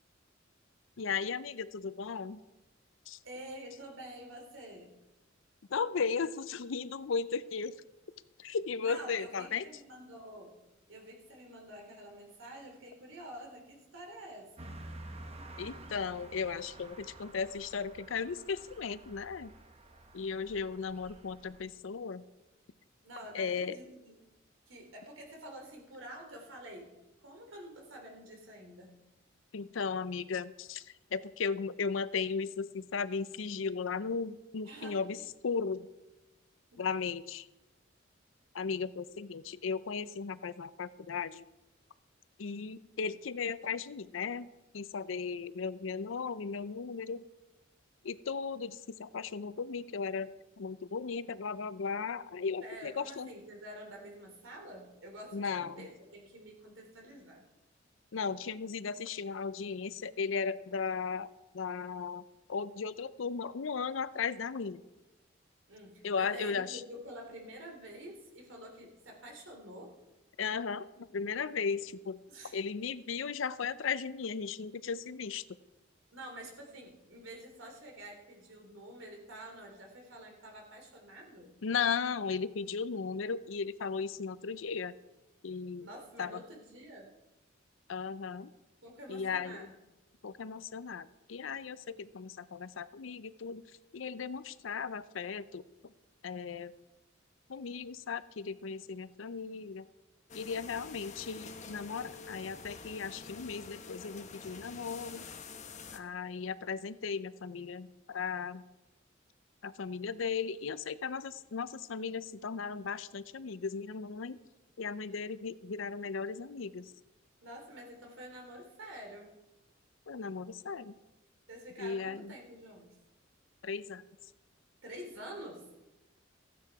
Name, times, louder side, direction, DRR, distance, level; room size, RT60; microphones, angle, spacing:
voice 1, 1.0-2.4 3.1-3.2 5.7-7.7 8.4-9.7 15.6-19.5 20.1-22.2 23.3-23.8 29.5-35.9 36.8-37.5 38.5-41.4 42.4-44.5 44.7-47.2 48.0-53.3 55.3-55.9 58.1-61.3 61.5-62.2 62.5-64.8 66.0-66.8 70.4-72.2 72.5-75.4 81.6-84.9 85.4-85.9 86.2-86.4 87.9-88.5 89.1-89.7 90.2-93.6 93.9-95.9 96.2-96.7 97.5-99.9 100.3-105.3 105.9-108.6 109.6-114.4 114.8-116.9 120.1-120.9 121.8-122.3 123.6-124.0, left 5 dB, 80° left, 15 dB, 0.5 m, -36 dB
voice 2, 3.2-4.9 8.8-10.6 10.9-14.8 23.0-24.2 24.7-26.9 27.2-28.9 34.6-35.0 36.7-36.8 52.6-57.4 65.7-70.0 72.3-72.6 76.1-81.5 85.8-87.1 88.8-89.7 117.4-119.3 121.5-123.0 124.8-125.6, right 1 dB, 85° right, 1 dB, 3.2 m, -48 dB
sound 1, 14.6-21.6, right 1 dB, 30° right, 1.1 m, -50 dB
sound 2, 100.3-106.0, left 4 dB, 40° left, 1.0 m, -47 dB
15.0 x 9.4 x 4.7 m, 1.0 s
head